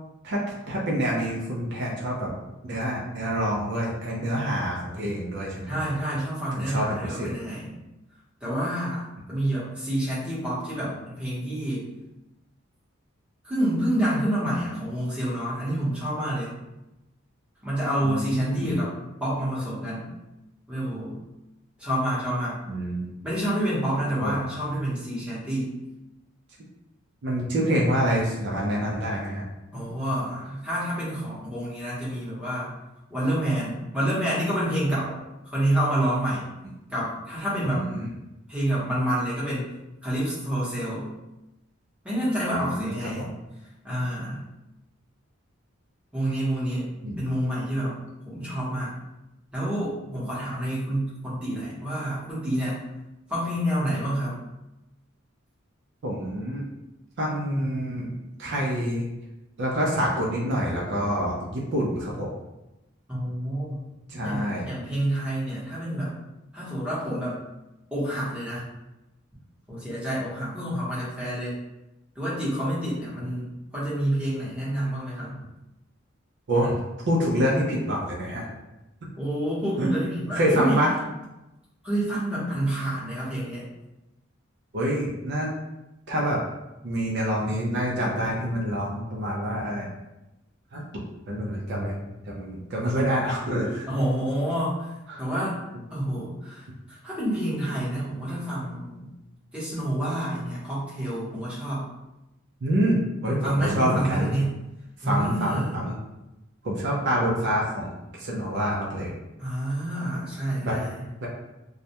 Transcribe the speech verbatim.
ถ้าถ้าเป็นแนวนี้คุณแทนชอบแบบเนื้อเนื้อร้องด้วยเนื้อหาของเพลงด้วยใช่ไหมใช่ใช่ชอบฟังเนื้อชอบเป็นพิเศษยังไงแต่ว่ามีแบบซีแชทที่ป๊อปที่แบบเพลงที่เพิ่งเพิ่งดังขึ้นมาใหม่อ่ะของวงเซลล์นอตอันนี้ผมชอบมากเลยมันจะเอาซีแชทตี้กับป๊อปมาผสมกันเว้ยโหชอบมากชอบมากไม่ได้ชอบที่เป็นป๊อปนะแต่ว่าชอบที่เป็นซีแชทตี้มันชื่อเพลงว่าอะไรสามารถแนะนำได้ไหมครับโอ้ถ้าถ้าเป็นของวงนี้นะจะมีแบบว่า Wonderman Wonderman นี่ก็เป็นเพลงเก่าคนนี้เขาเอามาร้องใหม่กับถ้าถ้าเป็นแบบเพลงแบบมันๆเลยก็เป็น Calypso Cell ไม่แน่ใจว่าออกเสียงยังไงอ่าวงนี้วงนี้เป็นวงใหม่ที่แบบผมชอบมากแล้วผมขอถามในคุณคนตีหน่อยว่าคุณตีเนี่ยฟังเพลงแนวไหนบ้างครับผมฟังไทยแล้วก็สากลนิดหน่อยแล้วก็ญี่ปุ่นครับผมอ๋อใช่อย่างเพลงไทยเนี่ยถ้าเป็นแบบถ้าสมมติว่าผมแบบอกหักเลยนะผมเสียใจอกหักเพิ่งอกหักมาจากแฟนเลยหรือว่าจีบเขาไม่ติดเนี่ยมันพอจะมีเพลงไหนแนะนำบ้างไหมครับโอ้พูดถูกเรื่องที่ผิดหวังเลยนะฮะโอ้พูดถูกเรื่องที่ผิดหวังเคยฟังปะเคยฟังแบบผ่านๆเลยครับเพลงนี้เฮ้ยน่าถ้าแบบมีในร้องนี้น่าจะจำได้ที่มันร้องประมาณว่าอะไรฮะเป็นเหมือนจำเลยจำจำไม่ค่อยได้เลยโอ้โหแต่ว่าโอ้โหถ้าเป็นเพลงไทยนะผมว่าถ้าฟังเกสโนวาอย่างเงี้ยค็อกเทลผมก็ชอบอืมฟังไม่ชอบเหมือนกันนี่ฟังฟังฟังผมชอบตาบนฟ้าของเกสโนวามากเลยอ่าใช่แบบแบบ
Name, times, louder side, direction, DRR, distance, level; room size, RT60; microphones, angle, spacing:
voice 1, 0.2-2.3 2.6-5.8 6.6-7.4 18.0-18.7 22.7-23.1 24.2-24.3 27.2-29.4 37.6-38.1 42.5-43.3 47.0-47.2 56.0-56.6 57.2-58.1 58.4-59.1 59.6-62.3 64.1-64.7 76.5-76.8 77.0-78.5 79.8-79.9 80.3-80.9 84.7-85.5 86.1-86.4 86.8-89.9 90.7-90.8 91.3-92.0 92.3-93.9 95.1-95.2 102.6-104.3 105.0-105.9 106.6-109.1 110.6-110.8 111.2-111.3, equal, 55° right, -4 dB, 0.5 m, -27 dB
voice 2, 5.7-7.7 8.4-9.0 9.3-11.9 13.4-16.5 17.6-18.9 19.2-20.1 20.7-21.2 21.8-22.6 23.2-25.8 29.7-32.7 33.1-36.5 36.9-37.9 38.5-39.7 40.0-41.1 42.0-43.3 43.8-44.4 46.1-46.9 47.2-48.9 49.5-52.8 53.3-54.4 63.1-63.8 64.2-66.1 66.5-67.4 67.9-68.6 69.7-71.6 72.2-75.4 79.2-80.8 81.8-83.6 93.9-94.9 95.2-95.6 95.9-99.1 99.5-101.9 103.4-104.5 105.0-105.8 109.4-111.0, right 1 dB, 5° right, -10 dB, 0.9 m, -28 dB
2.3 x 2.1 x 2.8 m, 0.96 s
head